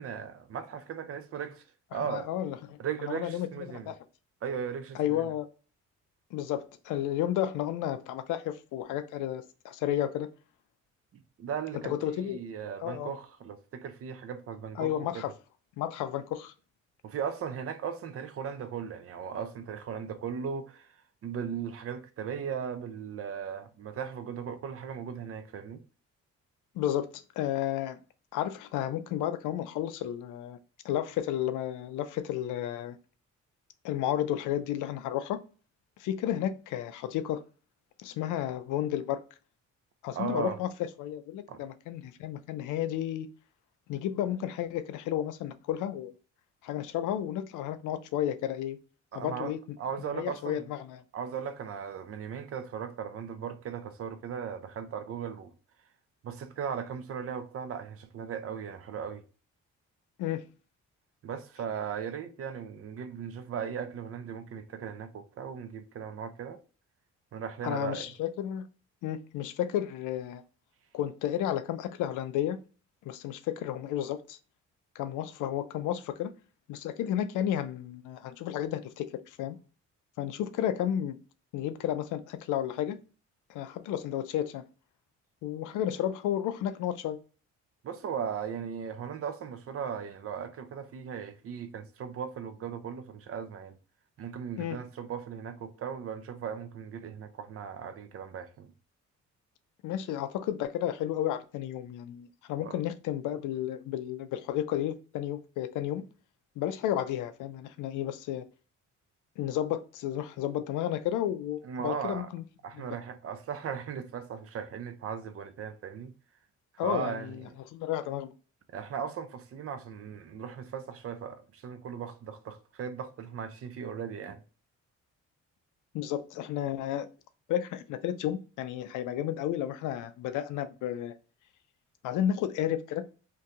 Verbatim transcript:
آه، متحف كده كان اسمه ريكس. اه هقول لك. ريك احنا قلنا اليوم ريكس التاني ميوزيوم. متاحف. ايوه ايوه ريكس ميوزيوم. ايوه بالظبط، اليوم ده احنا قلنا بتاع متاحف وحاجات أث- اثريه وكده. ده اللي انت كان كنت قلت لي فيه آه، اه فان اه كوخ، لو تفتكر فيه حاجات بتاعت فان ايوه، كوخ وكده. متحف متحف فان كوخ. وفي اصلا هناك اصلا تاريخ هولندا كله، يعني هو اصلا تاريخ هولندا كله بالحاجات الكتابية بالمتاحف الجودة، كل حاجة موجودة هناك، فاهمني؟ بالظبط. آه عارف احنا ممكن بعد كمان ما نخلص ال- لفه ال- لفه ال- المعارض والحاجات دي اللي احنا هنروحها، في كده هناك حديقه اسمها فوندل بارك. عاوزين نبقى نروح نقعد اه. فيها شويه، بيقول لك ده مكان فاهم، مكان هادي. نجيب بقى ممكن حاجه كده حلوه مثلا ناكلها وحاجه نشربها ونطلع هناك نقعد شويه كده، ايه انا برضه عاوز ايه، عاوز اقول لك نريح شويه اصلا، دماغنا يعني. عاوز اقول لك انا من يومين كده اتفرجت على فاندل بارك كده كصور كده، دخلت على جوجل وبصيت كده على كام صورة ليها وبتاع، لا هي شكلها رايق قوي يعني، حلو قوي. مم. بس فيا ريت يعني نجيب نشوف بقى ايه اكل هولندي ممكن يتاكل هناك وبتاع، ونجيب كده ونقعد كده ونروح لنا انا بقى مش ايه. فاكر. مم. مش فاكر. آه، كنت قاري على كام اكله هولنديه، بس مش فاكر هم ايه بالظبط. كام وصفه، هو كام وصفه كده. بس اكيد هناك يعني هن... هنشوف الحاجات دي هنفتكر فاهم. فنشوف كده كام، نجيب كده مثلا اكله ولا حاجه، آه، حتى لو سندوتشات يعني، وحاجه نشربها ونروح هناك نقعد شويه. بص هو يعني هولندا اصلا مشهوره يعني لو اكل وكده، فيه في كان ستروب وافل والجو ده كله، فمش ازمه يعني. ممكن نجيب لنا مم. ستروب وافل هناك وبتاع، ونبقى نشوف بقى ممكن نجيب ايه هناك واحنا قاعدين كده مريحين. ماشي، اعتقد ده كده حلو قوي على تاني يوم. يعني احنا ممكن نختم بقى بال... بال... بالحديقه دي تاني يوم، في تاني يوم. بلاش حاجه بعديها فاهم، يعني احنا ايه بس نظبط، نروح نظبط دماغنا كده ما وبعد كده هو ممكن احنا نبقى. رايحين اصلا احنا رايحين نتفسح، مش رايحين نتعذب ولا بتاع، فاهمني؟ اه فهو يعني احنا يعني عايزين نريح دماغنا. احنا اصلا فاصلين عشان نروح نتفسح شويه، فمش لازم كله ضغط ضغط ضغط، كفايه الضغط اللي احنا عايشين فيه اوريدي يعني. بالظبط. احنا بالك احنا احنا تالت يوم يعني هيبقى جامد قوي لو احنا بدأنا ب عايزين ناخد قارب كده.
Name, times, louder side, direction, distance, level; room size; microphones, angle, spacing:
voice 1, 0.0-1.6 1.9-2.3 2.8-3.9 4.4-5.3 11.4-15.2 17.0-20.9 21.2-25.8 40.1-40.6 41.5-41.6 49.1-49.5 49.8-50.7 51.1-55.5 56.2-59.2 61.2-66.6 67.3-68.1 87.8-93.8 94.2-98.7 102.6-102.8 111.6-112.3 112.6-116.1 116.8-117.5 118.7-124.4, right 7 dB, 50° right, 0.5 m, -37 dB
voice 2, 2.0-4.0 4.9-5.5 6.3-10.3 11.8-12.5 12.8-13.1 14.8-15.3 15.8-16.5 26.7-28.0 28.3-30.6 30.8-33.0 33.8-35.4 36.0-37.4 38.0-39.2 40.0-40.7 41.0-43.3 43.9-46.1 46.6-48.8 49.1-49.6 50.1-51.0 60.2-60.5 67.6-68.6 69.0-70.4 70.9-72.6 73.1-74.4 75.0-76.3 76.7-79.6 80.2-81.2 81.5-83.0 83.5-84.6 85.4-87.2 94.6-94.8 99.8-106.0 106.6-108.4 109.4-112.4 112.7-112.9 116.8-117.4 117.7-118.3 125.9-127.1 127.5-131.1 132.0-133.0, left 11 dB, 85° left, 0.5 m, -32 dB
2.7 x 2.2 x 3.6 m
cardioid pair, 90°, 30 cm